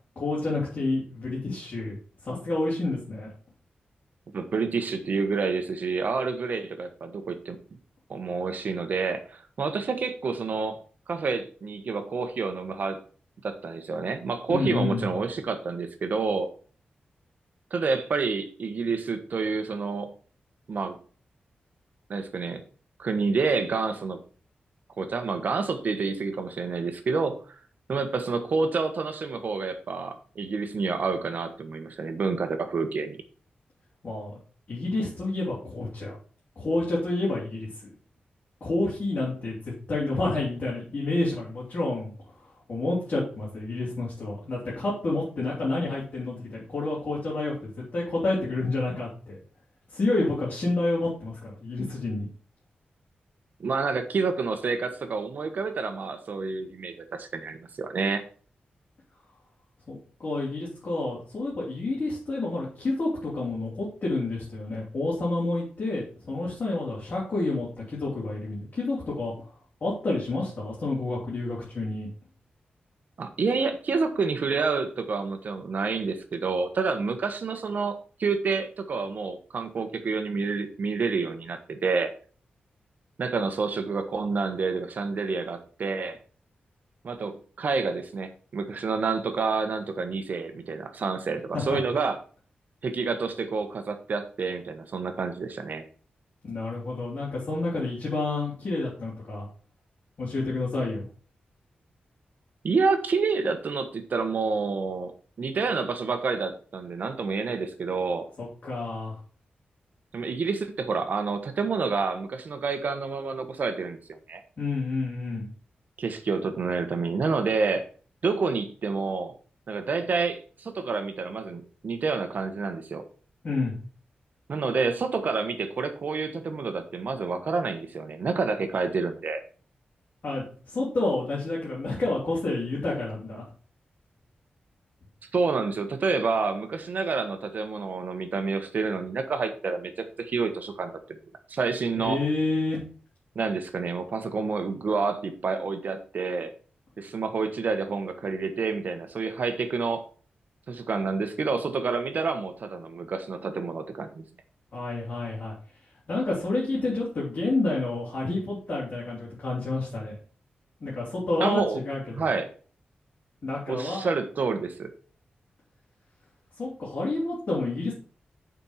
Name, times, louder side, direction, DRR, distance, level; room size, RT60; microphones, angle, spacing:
voice 1, 0.2-2.0 2.2-3.3 14.5-15.1 34.0-34.4 34.7-36.2 36.6-37.7 38.6-42.1 42.7-49.4 49.9-52.3 59.9-69.3 69.8-72.1 91.5-91.8 96.4-99.5 100.2-101.1 108.4-109.2 114.6-115.5 123.4-123.7 130.2-133.4 142.0-142.8 154.7-155.5 156.1-160.2 160.8-162.3 163.4-164.1 166.6-167.9, left 2 dB, 45° left, -6 dB, 3.5 m, -29 dB
voice 2, 4.3-7.6 8.1-10.8 11.1-13.0 13.4-16.5 17.7-20.1 20.7-21.0 22.1-22.6 23.0-24.2 25.0-27.6 27.9-33.2 53.6-58.2 73.2-82.1 83.2-86.2 87.0-92.2 92.8-95.8 102.6-105.1 105.4-108.3 110.1-114.0 114.3-114.4 116.0-117.9 118.2-119.3 119.7-123.0 124.5-129.4 135.3-141.2 141.5-142.2 143.3-146.5 147.0-150.1 150.7-154.2 161.4-161.8 162.1-162.5 163.7-164.9, right 4 dB, 55° right, 8 dB, 1.3 m, -28 dB
7.2 x 5.4 x 5.7 m, 0.41 s
wide cardioid pair, 140°, 3 cm